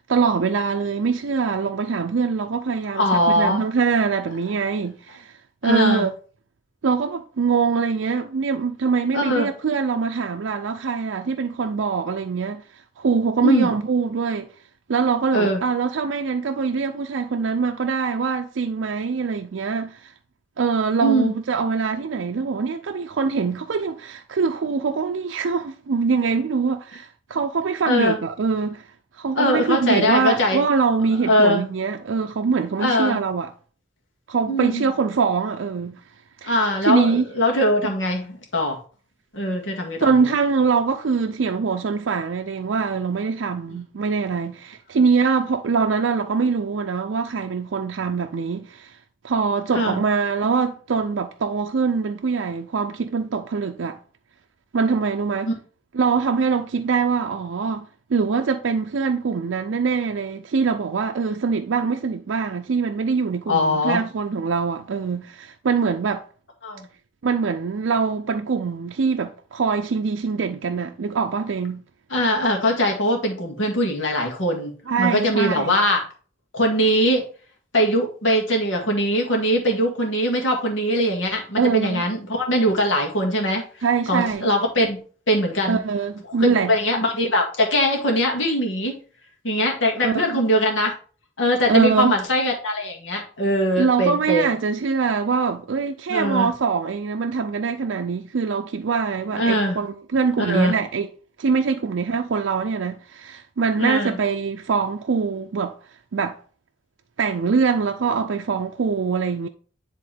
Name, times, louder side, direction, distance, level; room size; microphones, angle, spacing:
voice 1, 0.1-5.3 5.6-6.1 6.8-12.6 13.0-14.5 14.9-20.1 20.6-28.9 29.2-33.5 34.3-36.0 36.4-36.5 36.8-37.2 37.8-37.9 40.0-49.0 49.2-54.0 54.7-55.5 55.9-66.2 67.2-71.8 74.9-75.8 81.6-82.0 83.8-84.5 85.7-86.7 90.0-90.4 91.7-92.1 93.8-101.1 101.4-105.8 106.1-106.4 107.2-109.5, right 5 dB, 80° right, 0.5 m, -23 dB
voice 2, 2.9-3.6 5.6-6.1 9.1-9.5 13.4-13.7 15.3-15.6 21.0-21.3 27.9-28.2 29.4-30.6 31.2-31.7 32.8-33.2 34.5-34.9 36.4-38.8 39.3-40.3 49.7-50.0 55.4-55.5 63.5-64.0 66.6-66.9 72.1-74.7 75.0-76.0 76.5-77.2 77.7-83.6 84.1-85.0 85.3-85.8 86.3-89.0 89.4-90.9 91.4-94.5 96.1-96.5 99.3-99.8 100.4-100.8 103.8-104.2, equal, 90° left, 1.9 m, -21 dB
9.9 x 3.6 x 3.4 m
head